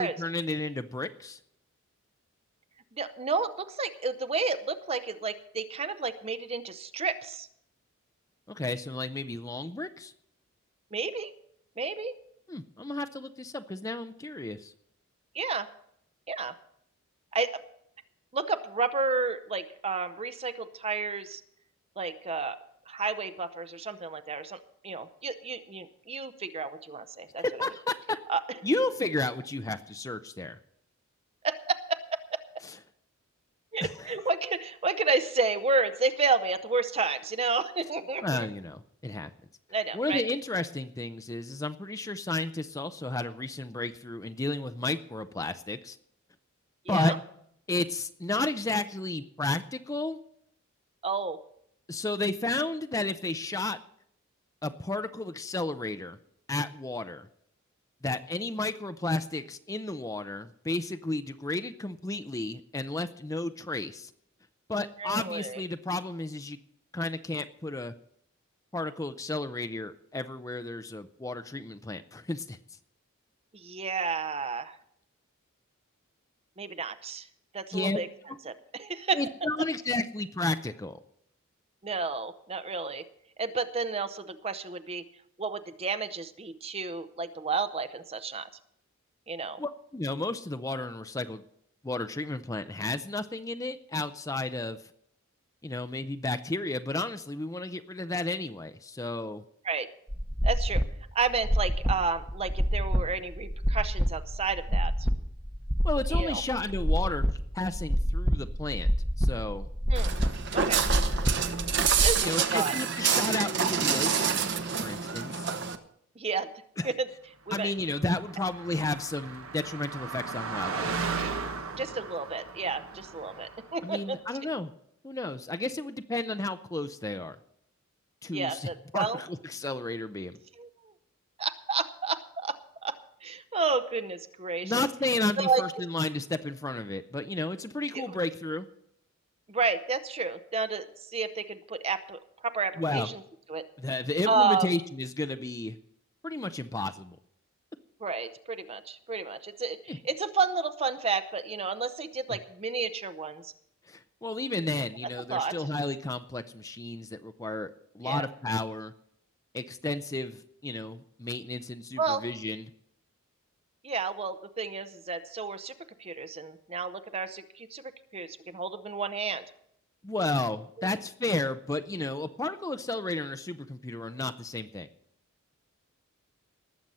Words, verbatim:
we turning it into bricks? No, no, it looks like uh, the way it looked like it, like they kind of like made it into strips. Okay, so like maybe long bricks? Maybe, maybe. Hmm, I'm gonna have to look this up because now I'm curious. Yeah, yeah. I uh, look up rubber, like um, recycled tires, like uh, highway buffers or something like that, or some. You know, you you you you figure out what you want to say. That's what I mean. uh, you figure out what you have to search there. what can what can I say? Words, they fail me at the worst times. You know. Well, you know, it happens. I know. One right? of the interesting things is, is I'm pretty sure scientists also had a recent breakthrough in dealing with microplastics, yeah. but it's not exactly practical. Oh. So they found that if they shot a particle accelerator at water, that any microplastics in the water basically degraded completely and left no trace. But obviously the problem is, is you kind of can't put a particle accelerator everywhere there's a water treatment plant, for instance. Yeah. Maybe not. That's a yeah. little bit expensive. It's not exactly practical. No, not really. But then also the question would be, what would the damages be to like the wildlife and such not? You know. Well, you know, most of the water and recycled water treatment plant has nothing in it outside of, you know, maybe bacteria. But honestly, we want to get rid of that anyway. So right, that's true. I meant like, um, like if there were any repercussions outside of that. Well, it's only know. shot into water passing through the plant, so. Hmm. Okay. You know, if it's shot out into the ocean, for instance. Yeah. I mean, you know, that would probably have some detrimental effects on wildlife. Just a little bit, yeah, just a little bit. I mean, I don't know. Who knows? I guess it would depend on how close they are to yeah, the particle well, accelerator beam. Oh, goodness gracious. Not saying I'm the like, first in line to step in front of it, but, you know, it's a pretty cool breakthrough. Right, that's true. Now to see if they could put app- proper applications well, into it. The, the implementation um, is going to be pretty much impossible. Right, pretty much, pretty much. It's a it's a fun little fun fact, but, you know, unless they did, like, miniature ones. Well, even then, you know, they're still highly complex machines that require a lot yeah. of power, extensive, you know, maintenance and supervision. Well, yeah, well, the thing is, is that so are supercomputers, and now look at our supercomputers. We can hold them in one hand. Well, that's fair, but, you know, a particle accelerator and a supercomputer are not the same thing.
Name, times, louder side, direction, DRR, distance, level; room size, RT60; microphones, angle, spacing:
voice 1, 0.0-1.4 8.5-10.1 12.5-14.7 27.4-28.2 28.6-30.6 32.6-32.8 33.8-34.2 38.2-39.3 39.9-46.0 46.9-47.2 47.7-50.2 51.9-53.8 54.6-56.2 56.5-57.3 58.0-64.1 64.7-66.6 66.9-67.9 68.7-72.6 77.7-78.0 79.1-81.0 89.6-91.4 91.8-94.8 95.6-99.4 105.8-107.2 107.5-108.9 109.2-109.7 112.2-114.5 114.8-115.5 116.8-116.9 117.5-120.9 123.8-124.7 125.0-127.4 128.2-130.3 134.6-138.7 142.8-143.1 143.8-145.8 146.2-147.2 149.9-150.0 152.3-152.4 153.9-158.9 159.5-162.7 170.0-174.9, left 2 dB, 15° left, 10 dB, 0.5 m, -32 dB
voice 2, 3.0-7.5 10.9-11.3 11.8-12.1 15.3-15.7 16.3-16.5 17.3-17.5 18.3-21.4 22.0-22.6 22.9-24.6 24.8-27.4 28.3-28.4 31.4-32.0 33.7-38.5 39.7-40.2 46.9-47.2 51.0-51.4 65.0-65.6 73.5-74.7 76.6-77.3 77.5-78.1 78.5-79.2 81.8-83.1 83.4-85.0 85.4-88.5 89.3-89.6 99.6-99.9 100.4-100.8 101.1-105.1 106.1-106.4 109.9-110.2 110.5-110.8 112.0-112.7 116.2-116.5 116.8-117.1 117.5-117.7 121.8-124.2 128.3-129.2 130.6-130.7 131.4-132.6 132.8-133.0 133.2-134.8 135.4-135.8 137.9-138.2 139.5-143.2 143.5-143.7 144.3-144.7 148.0-153.5 155.3-155.5 158.0-158.3 162.0-162.2 163.8-165.7 166.0-169.4 170.8-170.9, right 4 dB, 30° right, 12 dB, 0.6 m, -31 dB
sound 1, 100.1-112.1, equal, ahead, 0.9 m, -27 dB
Walk footsteps, 110.0-115.8, right 7 dB, 55° right, 1.0 m, -27 dB
Car passing by, 117.9-123.8, right 4 dB, 80° right, 1.3 m, -36 dB
19.5 x 7.7 x 5.5 m, 0.70 s
head